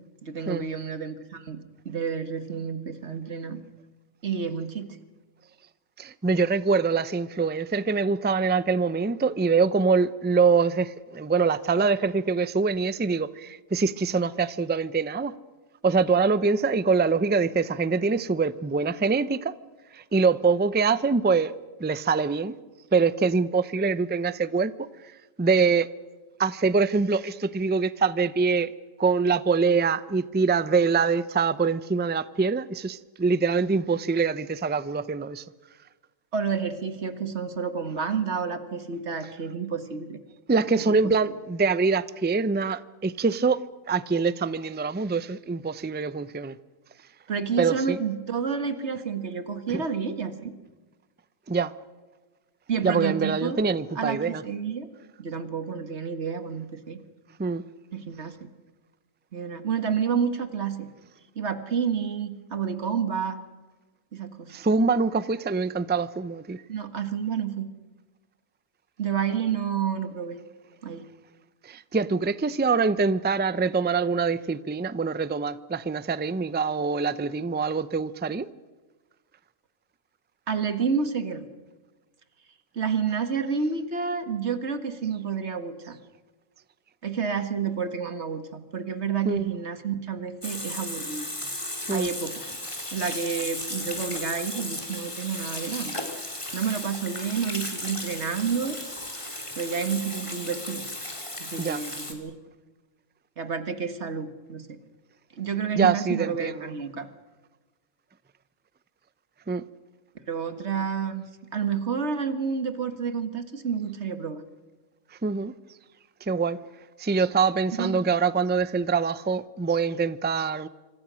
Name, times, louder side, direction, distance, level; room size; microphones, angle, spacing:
voice 1, 0.2-3.6 4.2-5.0 36.3-40.2 40.9-41.0 47.3-50.5 52.7-53.6 54.0-54.9 55.2-57.0 57.9-58.5 59.3-60.9 61.4-63.4 64.1-64.5 66.7-67.7 69.0-70.4 70.8-71.0 80.5-81.5 82.7-86.0 87.0-91.3 91.9-92.3 92.9-95.9 96.5-98.8 99.6-100.8 101.4-102.3 103.4-104.8 105.4-107.1 110.3-111.2 111.5-114.4 117.7-118.0, right 6 dB, 55° right, 2.0 m, -29 dB
voice 2, 6.0-15.3 15.8-19.5 19.9-21.5 21.8-22.6 22.9-24.7 25.4-25.9 26.4-28.7 29.0-35.4 40.5-43.6 43.9-46.5 47.6-48.0 49.7-49.8 51.5-51.7 52.8-54.4 57.4-57.6 64.5-66.6 71.6-78.5 89.2-89.5 91.9-92.1 101.6-101.8 105.8-106.7 109.5-109.6 115.2-115.5 116.3-116.6 117.0-120.7, right 4 dB, 15° right, 0.4 m, -24 dB
Water tap faucet / Sink (filling or washing), 90.4-102.1, left 1 dB, 25° left, 3.4 m, -35 dB
26.0 x 25.5 x 6.3 m
omnidirectional pair, 1.4 m